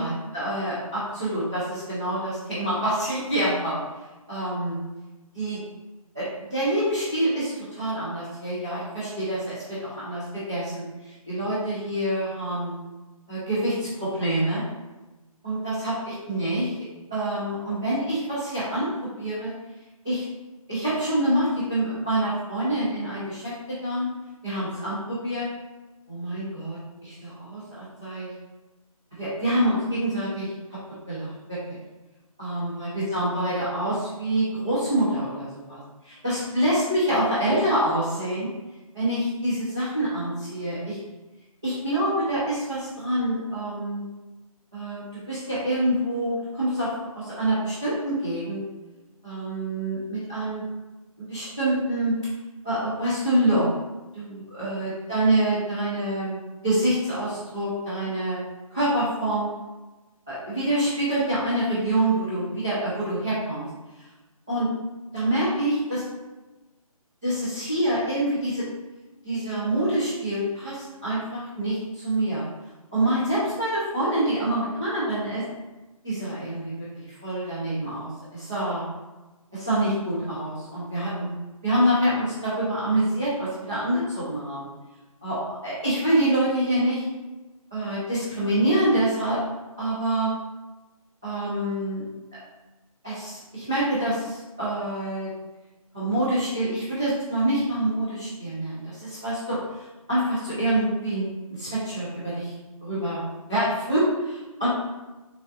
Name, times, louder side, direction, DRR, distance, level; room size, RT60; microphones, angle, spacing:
voice 1, 0.0-3.8 4.3-4.8 5.3-5.6 6.1-12.7 13.3-14.6 15.4-16.7 17.1-19.5 20.0-20.2 20.7-24.0 24.4-25.4 26.1-28.3 29.1-30.8 31.1-31.8 32.4-38.5 38.9-41.0 41.6-44.0 44.7-48.6 49.2-50.6 51.3-52.2 52.6-53.7 54.1-56.4 56.6-58.4 58.7-59.5 60.3-63.7 64.5-64.7 65.1-66.0 67.2-68.7 69.2-72.4 72.9-75.4 76.0-76.9 77.2-78.8 79.5-81.3 81.6-84.7 85.2-85.4 85.6-87.1 87.7-89.4 89.8-90.3 91.2-92.0 92.3-92.4 93.0-95.3 95.9-102.5 102.8-104.7, right 1 dB, 10° right, -14 dB, 0.4 m, -26 dB
5.1 x 3.6 x 2.4 m, 1.1 s
hypercardioid pair, 170°, 19 cm